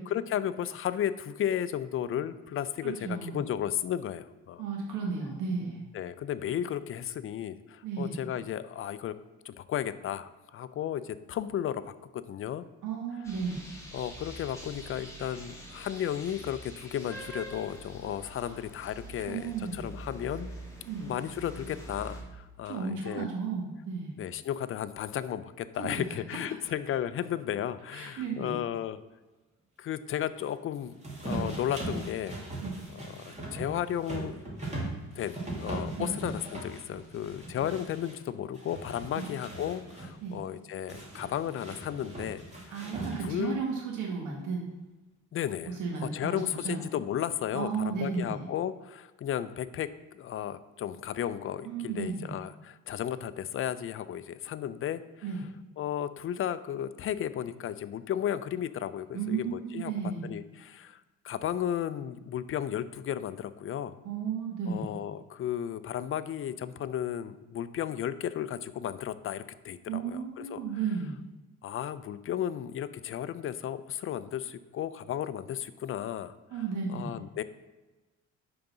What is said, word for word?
그렇게 하면 벌써 하루에 두 개 정도를 플라스틱을 제가 그렇죠. 기본적으로 쓰는 거예요. 어. 어 그렇네요. 네. 네. 근데 매일 그렇게 했으니 어 네. 제가 이제 '아 이걸 좀 바꿔야겠다.' 하고 이제 텀블러로 바꿨거든요. 어 네. 어 그렇게 바꾸니까 일단 한 명이 그렇게 두 개만 줄여도 좀 어 '사람들이 다 이렇게 어 저처럼 하면 네. 많이 줄어들겠다. 좀 아 이제 엄청나죠. 네. 네 신용카드 한 반 장만 받겠다.' 이렇게 생각을 했는데요. 네네. 어 그 제가 쪼끔 어 놀랐던 게 어 재활용된 어 옷을 하나 산 적이 있어요. 그 재활용됐는지도 모르고 바람막이 하고 네. 어 이제 가방을 하나 샀는데 아 둘 재활용 소재로 만든 네네. 옷을 어 재활용 말씀하시는군요. 소재인지도 몰랐어요. 어 네네네. 바람막이하고 그냥 백팩 어 좀 가벼운 거 음 있길래 이제 네. '아 자전거 탈 때 써야지.' 하고 이제 샀는데 네. 어 둘 다 그 택에 보니까 이제 물병 모양 그림이 있더라고요. 그래서 '이게 뭐지?' 음 하고 네. 봤더니 가방은 물병 열두 개로 만들었고요. 어 네. 어 그 바람막이 점퍼는 "물병 열 개를 가지고 만들었다." 이렇게 돼 어 있더라고요. 그래서 네. '아 물병은 이렇게 재활용돼서 옷으로 만들 수 있고 가방으로 만들 수 있구나.' 어 네. 아 네.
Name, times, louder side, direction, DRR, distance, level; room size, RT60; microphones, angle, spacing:
voice 1, 0.1-4.6 5.9-9.2 9.4-12.6 13.9-20.5 21.0-23.3 24.2-29.0 29.8-31.0 31.2-32.4 32.9-33.2 33.5-34.3 35.2-42.8 43.2-43.6 45.3-45.7 46.0-55.0 55.8-59.9 60.2-61.0 61.2-64.0 64.7-70.6 71.6-76.4 76.9-77.4, left 10 dB, 45° left, 14 dB, 0.4 m, -34 dB
voice 2, 2.8-3.4 4.6-5.8 7.8-8.2 12.8-13.6 18.4-18.6 19.3-19.8 20.9-21.1 22.6-24.1 25.8-26.0 27.9-28.5 32.6-32.7 36.0-36.1 39.2-39.3 40.2-40.4 42.7-44.6 45.7-46.8 47.5-48.4 51.6-52.3 55.2-55.4 59.1-60.2 64.0-64.9 69.9-71.2 76.5-77.1, right 5 dB, 85° right, -1 dB, 1.2 m, -34 dB
sound 1, 13.2-22.2, right 1 dB, 10° left, 1.9 m, -45 dB
Revolving Trash, 31.0-38.2 38.5-40.1 40.9-43.5, right 2 dB, 25° right, 2.1 m, -39 dB
5.3 x 3.9 x 5.9 m, 1.2 s
cardioid pair, 90°, 30 cm